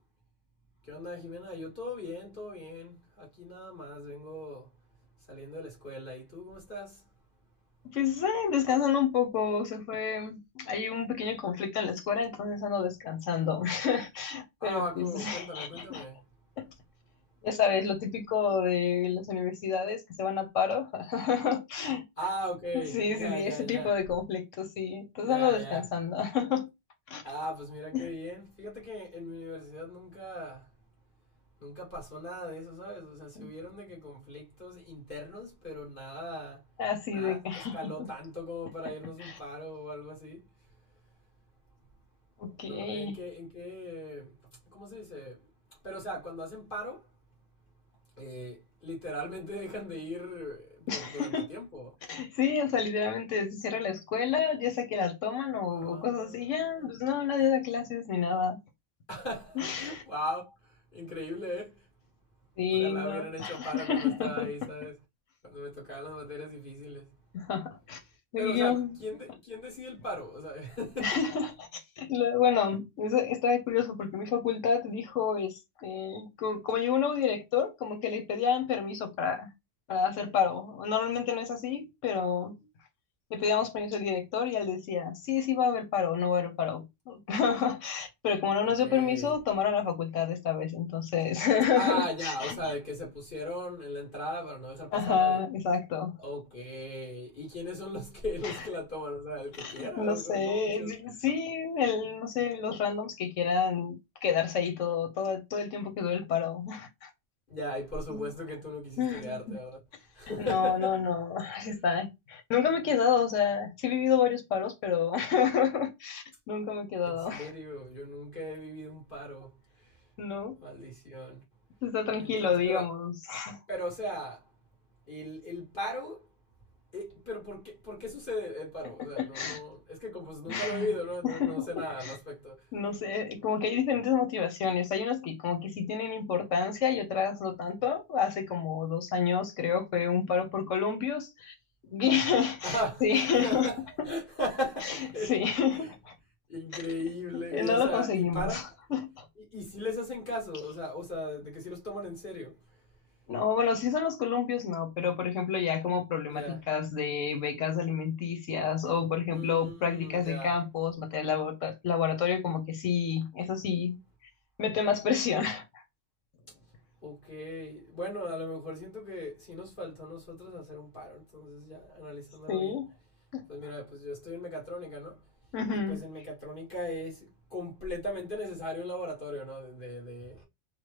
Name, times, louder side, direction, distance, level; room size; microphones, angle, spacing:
voice 1, 0.8-4.7 5.3-7.1 14.6-16.2 22.2-23.9 25.2-25.8 27.2-30.7 31.6-36.6 37.1-40.4 42.6-44.4 44.7-45.4 45.8-47.1 48.2-51.9 55.7-56.9 59.1-61.9 62.7-64.9 65.4-67.1 68.4-71.2 88.6-89.4 91.7-95.4 96.2-100.9 107.5-109.8 110.1-110.9 111.7-111.8 117.0-120.0 120.6-121.4 122.2-122.8 123.7-124.5 125.1-126.2 126.9-132.7 142.6-145.4 145.7-145.9 146.5-148.7 149.4-152.5 156.3-156.6 159.3-160.5 167.0-172.8 173.5-175.2 175.7-180.4, left 1 dB, 45° left, 1.4 m, -38 dB
voice 2, 7.8-16.0 16.6-16.7 17.4-22.0 22.9-26.7 27.1-27.2 27.9-28.1 33.4-33.5 36.8-38.1 39.2-39.4 42.4-43.2 50.9-51.5 52.1-58.6 59.6-60.0 62.6-64.5 67.3-68.0 68.3-68.9 71.0-79.5 79.9-82.5 83.3-92.6 94.9-96.1 98.4-98.5 99.6-107.1 108.1-108.3 109.0-109.4 110.4-117.5 120.2-120.5 121.8-123.6 129.2-129.6 130.5-130.9 131.2-131.7 132.0-132.1 132.7-141.5 141.9-142.7 143.0-143.7 144.9-145.0 145.3-146.1 147.5-148.6 148.9-149.3 153.3-164.0 164.6-165.8 172.5-172.9 173.3-173.5 175.5-176.0, left 7 dB, 90° left, 1.1 m, -29 dB
2.9 x 2.3 x 3.1 m
omnidirectional pair, 1.3 m